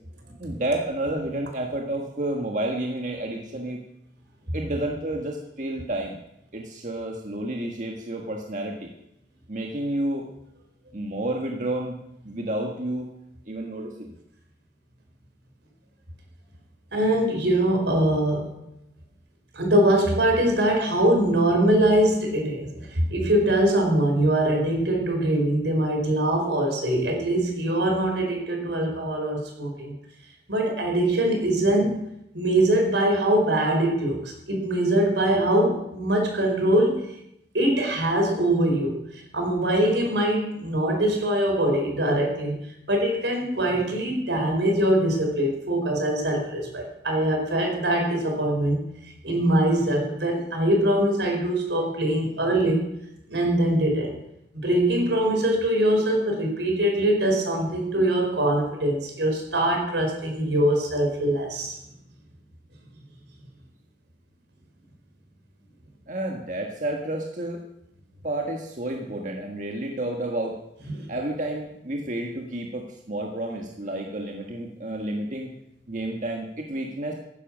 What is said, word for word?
That another hidden effect of uh, mobile gaming addiction is it doesn't uh, just steal time, it uh, slowly reshapes your personality, making you more withdrawn without you even noticing. And you know, uh, the worst part is that how normalized it is. If you tell someone you are addicted to gaming, they might laugh or say, at least you are not addicted to alcohol or smoking. But addiction isn't measured by how bad it looks, it measured by how much control it has over you. A mobile game might not destroy your body directly, but it can quietly damage your discipline, focus, and self respect. I have felt that disappointment in myself when I promised I do stop playing early and then didn't. Breaking promises to yourself repeatedly does something to your confidence. You start trusting yourself less. And that self trust part is so important and rarely talked about. Every time we fail to keep a small promise like a limiting, uh, limiting game time, it weakness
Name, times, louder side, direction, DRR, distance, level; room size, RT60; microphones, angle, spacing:
voice 1, 0.4-3.8 4.5-6.2 6.5-8.9 9.5-10.2 10.9-12.0 12.2-13.1 13.5-14.1 66.1-67.6 68.2-70.6 71.1-75.5 75.9-77.1, right 1 dB, 45° right, 0 dB, 1.5 m, -30 dB
voice 2, 16.9-18.5 19.5-29.9 30.5-32.0 32.3-37.1 37.5-39.0 39.3-42.6 42.9-48.8 49.2-52.8 53.3-54.1 54.6-61.8 71.0-71.1, right 1 dB, 80° right, 2 dB, 4.5 m, -23 dB
14.5 x 10.5 x 6.2 m, 0.81 s
head